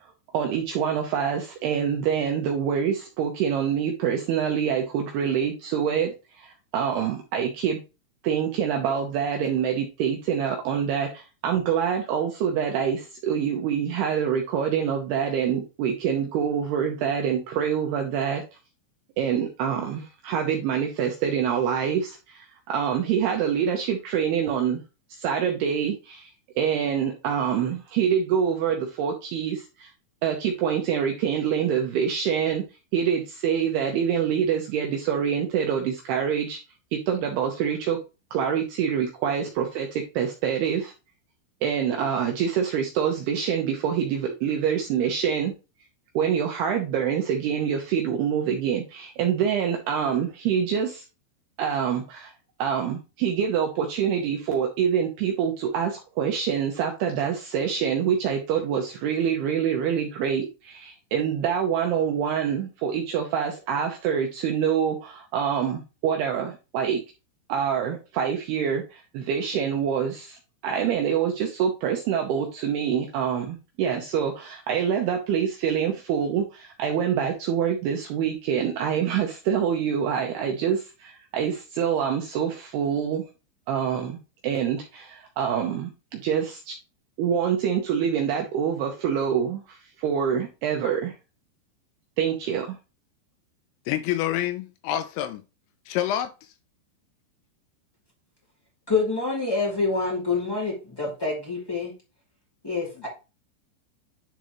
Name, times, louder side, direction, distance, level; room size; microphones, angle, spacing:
voice 1, 0.3-7.8 8.2-18.4 19.2-24.8 25.1-26.3 26.6-29.9 30.2-32.6 32.9-36.6 36.9-38.0 38.3-40.9 41.6-45.5 46.2-51.0 51.6-52.3 52.6-67.0 67.5-70.4 70.6-83.3 83.7-84.2 84.4-86.7 87.2-91.2 92.2-92.8, right 8 dB, 80° right, 2.4 m, -26 dB
voice 2, 93.9-95.4 95.9-96.3 103.0-103.1, left 12 dB, 80° left, 2.8 m, -27 dB
voice 3, 98.9-101.9 102.6-103.1, left 4 dB, 10° left, 1.0 m, -26 dB
10.5 x 3.8 x 3.0 m
omnidirectional pair, 5.5 m